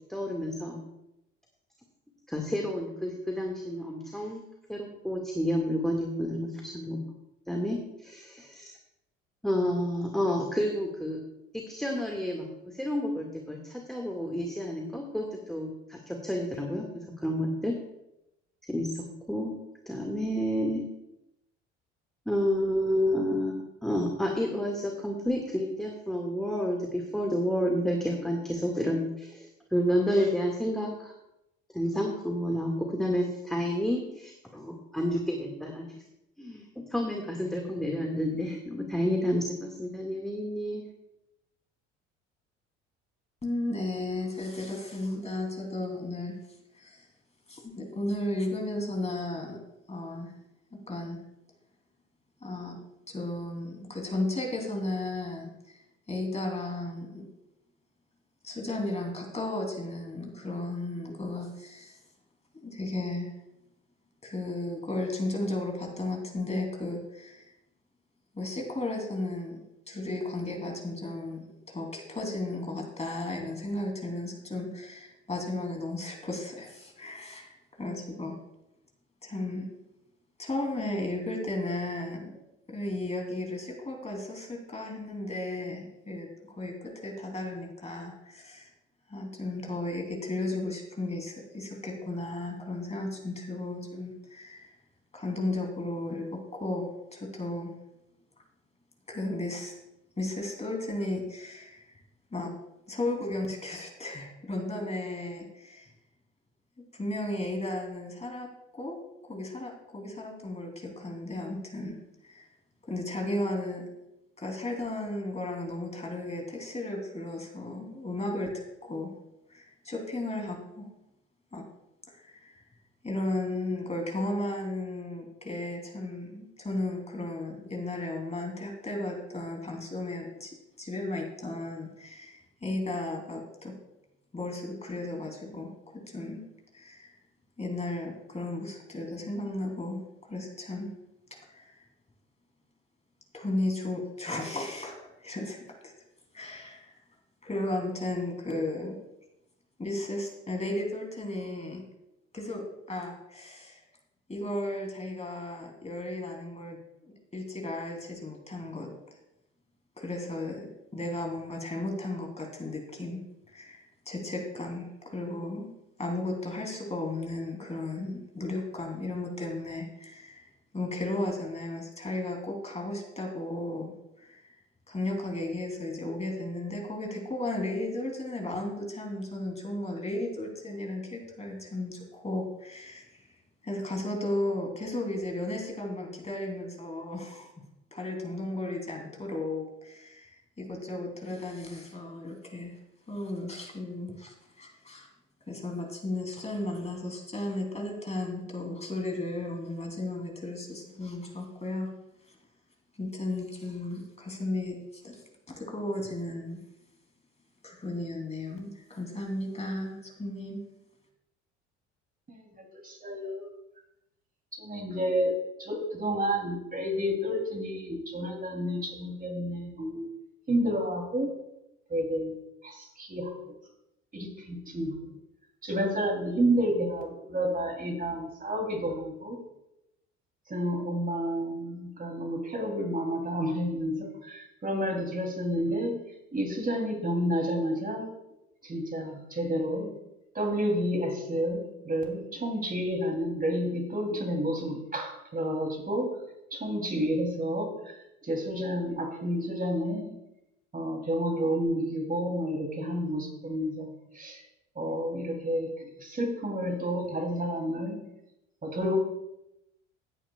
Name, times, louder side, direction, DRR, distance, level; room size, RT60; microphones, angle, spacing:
voice 1, 0.1-0.8 2.3-4.4 4.7-7.0 7.5-8.7 9.4-11.2 11.5-17.8 18.7-19.5 19.9-20.8 22.3-23.6 23.8-31.1 31.7-35.9 36.4-40.8, equal, ahead, 0 dB, 2.0 m, -30 dB
voice 2, 43.4-46.4 46.8-47.1 47.5-49.6 49.9-50.3 50.7-51.2 52.4-52.8 53.1-55.8 56.1-57.3 58.4-62.0 62.6-63.3 64.2-67.4 68.3-78.4 79.2-79.7 80.4-82.4 82.7-88.7 89.1-94.7 95.1-97.7 99.1-99.7 100.2-101.9 102.3-102.5 102.9-105.9 106.9-112.0 112.2-112.5 112.9-113.9 114.4-118.5 118.8-119.1 119.5-120.9 121.5-121.6 122.1-122.6 123.0-133.7 134.3-136.4 136.7-137.1 137.6-140.0 140.3-140.9 141.5-141.8 143.3-145.9 146.3-147.0 147.4-148.9 149.8-151.8 152.3-153.8 154.3-156.8 157.0-158.9 160.0-165.7 166.0-170.4 170.7-173.9 174.2-174.5 174.9-183.2 183.6-187.5 187.9-192.7 193.1-195.1 195.5-201.9 203.0-206.6 207.6-210.6, left 2 dB, 20° left, 2 dB, 3.2 m, -35 dB
voice 3, 212.3-213.5 214.6-215.3 215.6-220.1 220.5-221.3 221.9-223.3 224.1-225.1 225.6-229.4 230.5-236.0 236.3-238.1 238.6-239.9 240.3-246.1 246.5-248.0 248.2-250.1 250.7-254.4 254.7-258.0 258.6-259.0, equal, 25° right, 2 dB, 3.2 m, -30 dB
17.0 x 10.0 x 2.4 m, 0.87 s
figure-of-eight pair, 60°, 34 cm